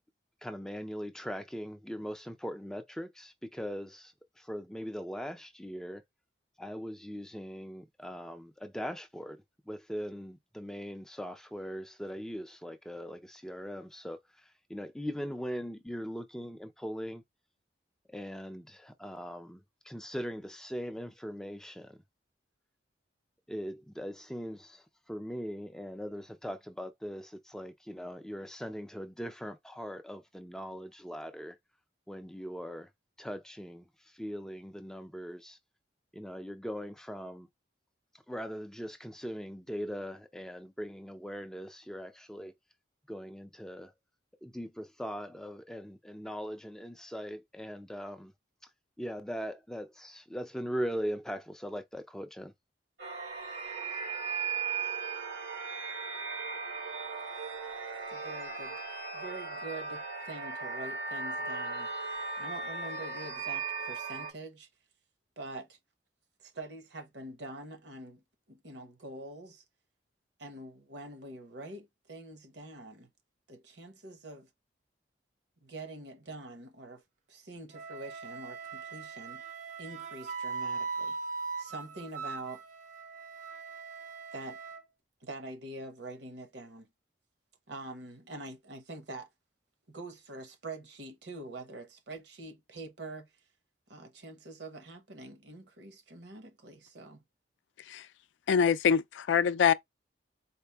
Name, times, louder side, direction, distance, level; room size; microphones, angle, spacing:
voice 1, 0.4-6.0 6.6-17.2 18.1-22.0 23.5-31.6 32.1-32.9 33.2-35.6 36.1-37.5 38.3-42.5 43.1-43.9 44.4-48.3 49.0-52.5, equal, 5° left, 0.3 m, -40 dB
sound 1, 53.0-64.3, right 4 dB, 85° right, 1.7 m, -37 dB
voice 2, 58.1-58.8 59.1-61.9 62.4-64.7 65.4-65.8 66.4-68.2 68.5-69.6 70.4-73.1 73.5-74.5 75.6-77.0 77.3-79.4 79.8-81.2 81.6-82.6 84.3-84.6 85.2-86.9 87.7-89.3 89.9-93.3 93.9-97.2, right 2 dB, 65° right, 1.0 m, -45 dB
Wind instrument woodwind instrument, 77.7-84.8, right 5 dB, 40° right, 0.6 m, -40 dB
voice 3, 98.5-99.7, left 7 dB, 75° left, 0.3 m, -24 dB
4.3 x 2.0 x 3.3 m
head